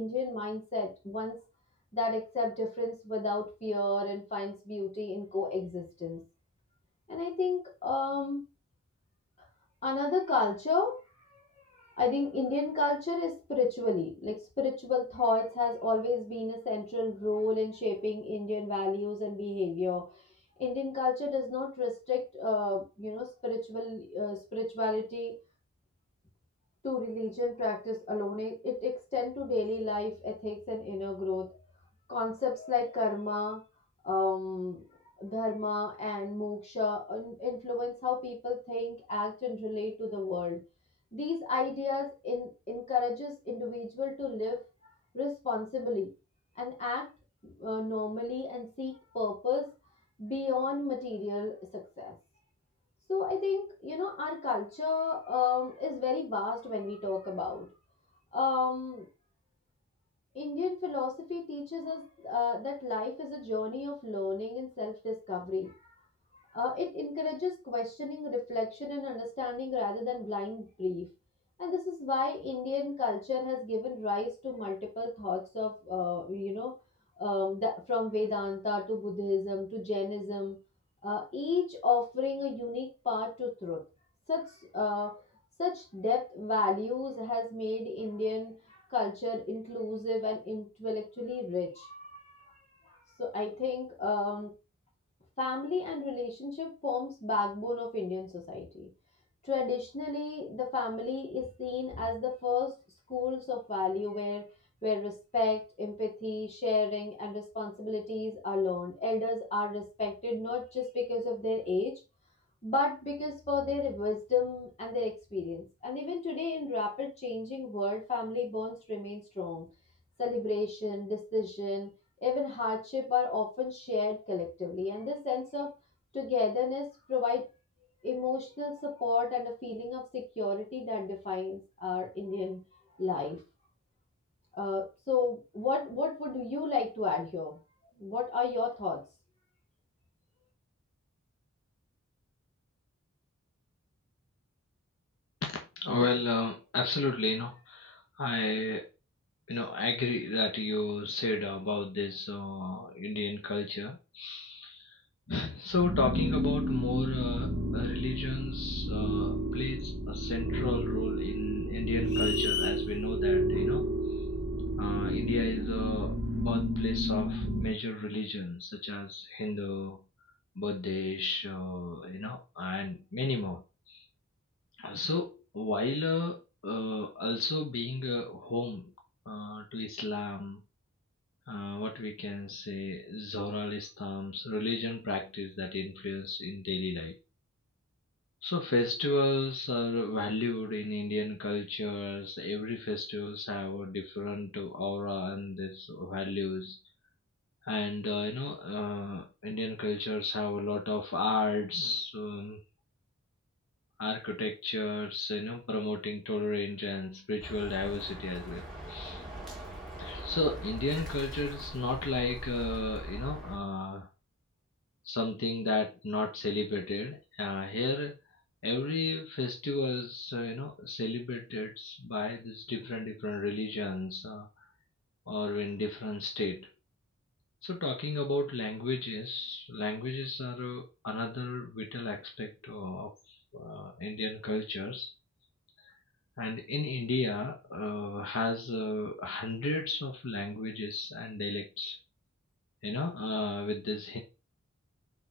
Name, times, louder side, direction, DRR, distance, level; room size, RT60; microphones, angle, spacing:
voice 1, 0.0-1.4 1.9-6.2 7.1-8.4 9.8-11.0 12.0-20.1 20.6-25.3 26.8-31.5 32.1-33.6 34.0-34.8 35.2-40.6 41.1-44.6 45.1-46.1 46.6-47.1 47.6-49.7 50.2-52.1 53.1-57.7 58.3-59.0 60.3-65.7 66.5-71.1 71.6-76.7 77.2-80.6 81.0-83.8 84.3-85.1 85.6-92.5 93.2-94.5 95.4-98.9 99.4-102.7 103.1-104.4 104.8-111.9 112.6-119.7 120.2-121.9 122.2-125.7 126.1-127.5 128.0-132.6 133.0-133.4 134.6-137.6 138.0-139.0, left 4 dB, 30° left, -2 dB, 2.8 m, -32 dB
voice 2, 145.4-148.9 149.5-155.0 155.3-164.3 164.8-170.0 170.6-174.1 174.8-178.9 179.3-180.6 181.5-187.1 188.4-196.8 197.6-202.6 204.0-209.2 210.0-214.1 215.0-218.1 218.6-224.7 225.3-226.7 227.6-235.1 235.8-235.9 236.4-242.0 242.8-244.2, left 3 dB, 70° left, 3 dB, 1.0 m, -33 dB
sound 1, 155.7-167.7, right 1 dB, 70° right, 1.3 m, -31 dB
sound 2, 162.1-162.8, left 8 dB, 50° left, 0.7 m, -32 dB
Bird, 207.4-213.6, right 1 dB, ahead, 2.3 m, -42 dB
4.9 x 4.7 x 5.2 m, 0.29 s
head